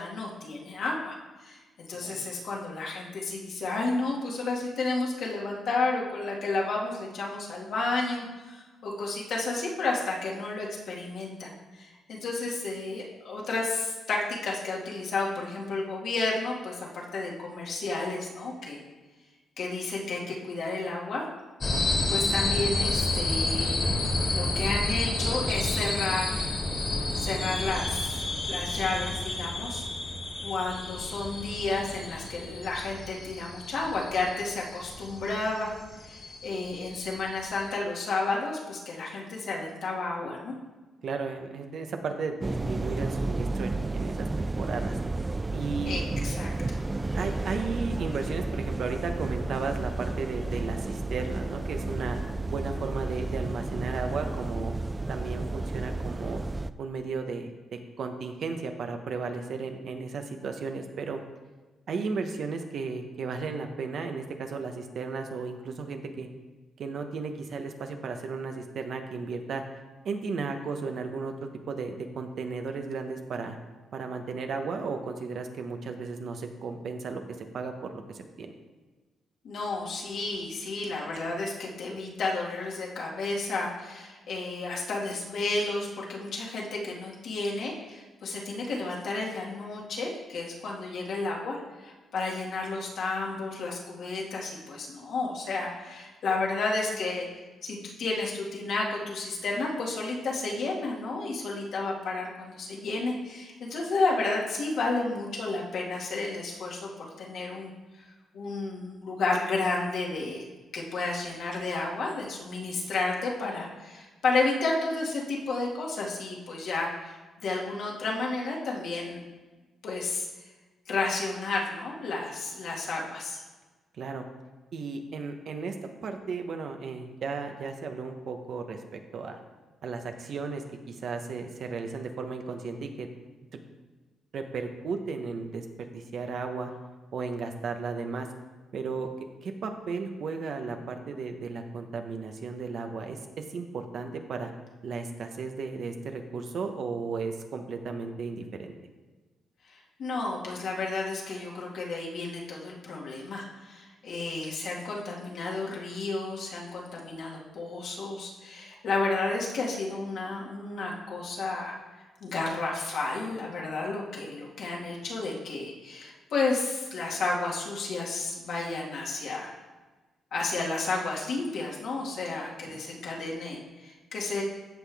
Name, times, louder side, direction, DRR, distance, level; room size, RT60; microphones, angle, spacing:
voice 1, 0.0-18.8 19.6-21.3 22.1-23.8 24.3-26.5 27.2-29.8 30.4-35.7 36.0-40.6 45.9-46.8 79.4-97.3 97.6-106.9 107.2-108.1 108.3-110.5 110.7-119.2 119.8-120.3 120.9-123.4 149.7-161.8 162.2-169.5 170.3-174.4, left 3 dB, 70° left, -2 dB, 2.1 m, -32 dB
voice 2, 1.9-2.2 20.1-20.4 41.0-45.0 45.5-46.0 47.2-52.2 52.5-54.8 55.1-56.4 56.8-61.2 61.9-66.3 66.8-69.6 70.0-73.6 73.9-78.5 124.0-124.2 124.7-125.8 126.0-129.4 129.8-133.1 133.5-133.7 134.3-136.7 137.1-138.3 138.7-139.1 139.4-144.5 144.8-148.7 172.6-172.8, right 4 dB, 60° right, 5 dB, 1.1 m, -35 dB
sound 1, 21.6-37.7, left 2 dB, 35° left, 2.2 m, -30 dB
sound 2, 42.4-56.7, right 2 dB, 20° right, 0.3 m, -32 dB
14.5 x 5.8 x 3.5 m, 1.2 s
cardioid pair, 105°, 0 cm